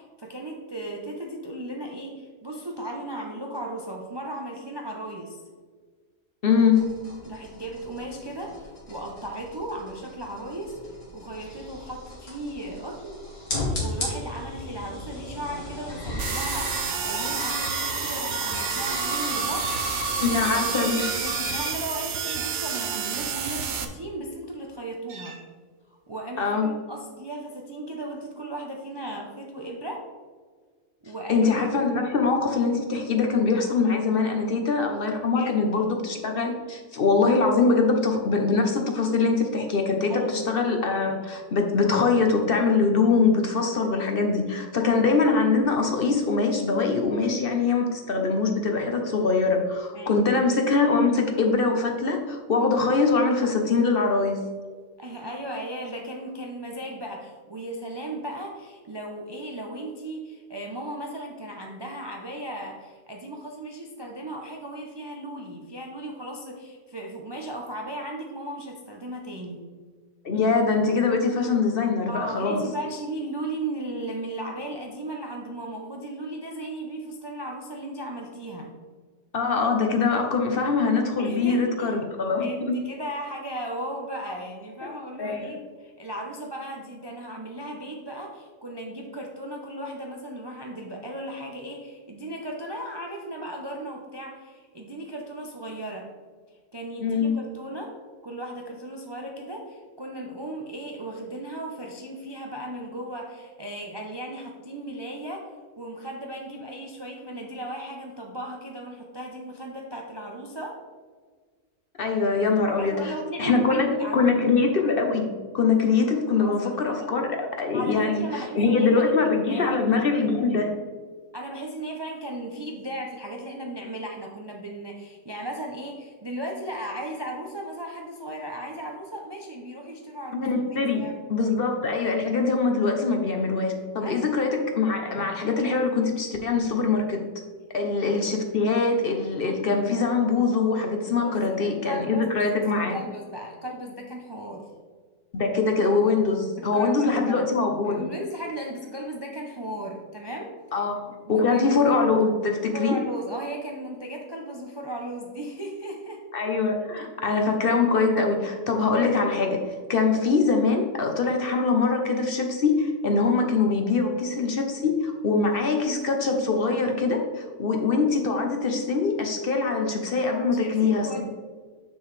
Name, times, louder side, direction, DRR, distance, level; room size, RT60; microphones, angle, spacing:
voice 1, 0.0-5.4 7.2-13.2 13.7-19.8 21.2-25.4 26.1-30.1 31.0-31.5 35.3-35.9 40.1-40.5 49.9-50.3 55.0-69.7 72.1-78.7 81.2-82.0 82.4-96.1 96.7-98.0 98.2-105.5 105.8-110.8 112.8-114.3 116.4-117.1 117.7-119.8 121.3-131.2 134.0-134.5 141.2-142.3 142.6-144.7 146.6-147.5 147.9-150.5 151.3-151.6 152.7-156.2 170.3-171.2, right 1 dB, 30° right, 1 dB, 0.4 m, -36 dB
voice 2, 6.4-6.9 20.2-21.1 26.4-26.7 31.3-54.4 70.2-72.6 79.3-82.8 85.2-85.5 97.0-97.3 112.0-113.1 113.4-115.3 115.5-120.7 130.3-137.2 137.7-143.0 145.3-148.0 150.7-153.0 156.3-159.6 159.9-171.2, left 4 dB, 50° left, 3 dB, 0.9 m, -23 dB
sound 1, 6.7-21.7, left 1 dB, 70° left, 2.1 m, -33 dB
sound 2, 16.2-23.8, right 7 dB, 60° right, 0.8 m, -30 dB
sound 3, 19.6-19.9 22.2-22.6 25.1-25.4, right 4 dB, 85° right, 1.5 m, -42 dB
6.9 x 6.4 x 3.2 m, 1.6 s
omnidirectional pair, 1.4 m